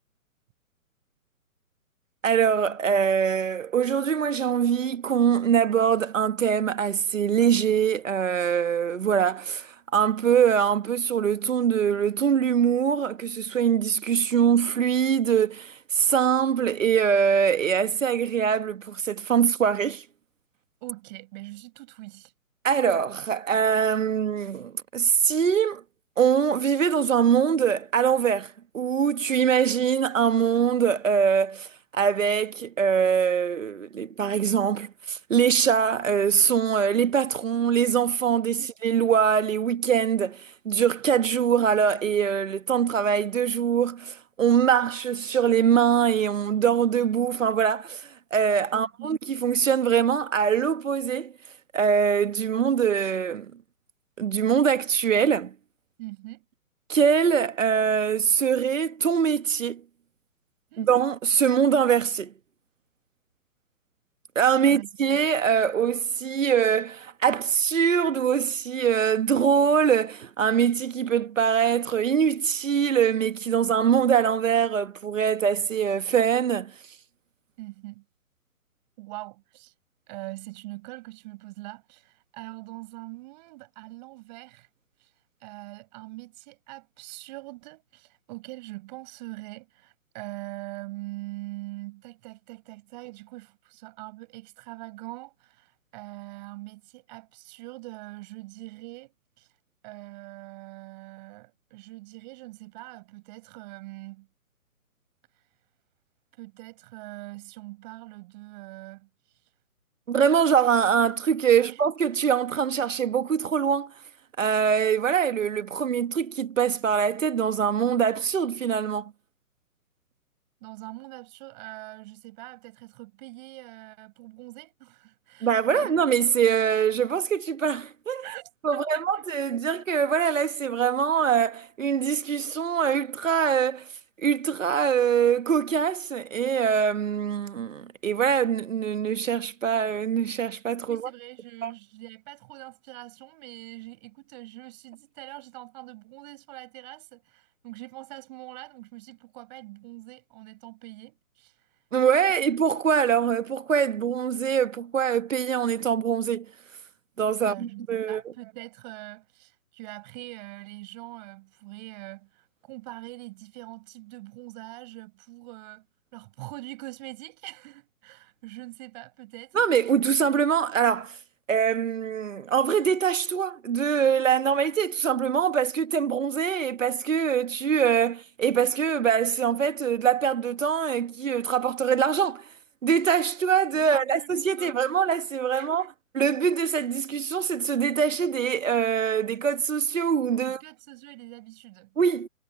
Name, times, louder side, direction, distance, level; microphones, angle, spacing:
voice 1, 2.2-20.0 22.6-25.8 26.2-51.3 51.7-53.5 54.2-55.5 56.9-59.8 60.8-62.3 64.3-76.7 110.1-113.9 114.4-119.1 125.4-128.2 128.6-133.9 134.2-141.1 141.6-141.7 151.9-156.5 157.2-158.2 169.5-171.2 171.5-182.5 182.8-185.9 186.1-190.6 192.0-192.3, right 8 dB, 60° right, 1.6 m, -23 dB
voice 2, 20.8-22.3 38.6-38.7 48.7-49.2 56.0-56.4 60.7-60.9 64.6-64.9 77.6-78.0 79.0-79.7 80.1-84.7 85.0-85.1 85.4-99.5 99.8-104.3 106.3-109.1 111.5-111.8 120.6-126.1 128.2-129.3 140.9-151.5 152.3-152.4 157.4-165.9 166.1-169.6 183.7-185.2 185.5-185.9 190.4-192.0, right 21 dB, 30° right, 6.8 m, -43 dB
figure-of-eight pair, 140°, 44 cm